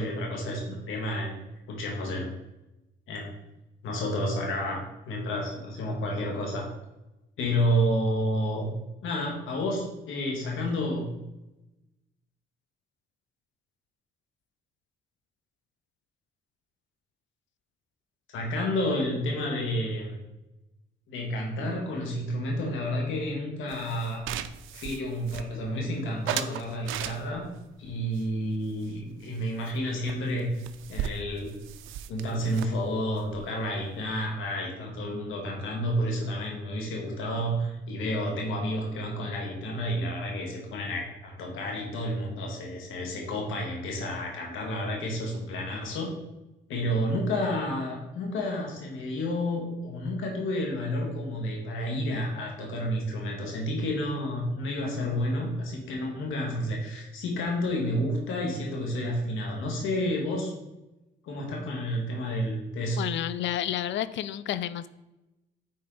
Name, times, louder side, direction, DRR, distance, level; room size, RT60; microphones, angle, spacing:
voice 1, 0.0-1.4 1.7-2.3 3.1-3.3 3.8-6.7 7.4-8.7 9.0-11.1 18.3-20.2 21.1-24.3 24.7-27.4 27.8-30.5 30.9-31.5 32.1-46.1 46.7-60.5 61.2-63.0, equal, 85° left, 0 dB, 2.1 m, -30 dB
sound 1, 23.7-25.8 26.3-27.6 28.1-29.4 29.7-29.8 30.1-30.2 30.4-34.3, right 11 dB, 85° right, 0.5 m, -37 dB
voice 2, 63.0-64.9, left 11 dB, 70° left, 15 dB, 0.5 m, -30 dB
9.4 x 4.3 x 3.9 m, 0.97 s
cardioid pair, 90°, 20 cm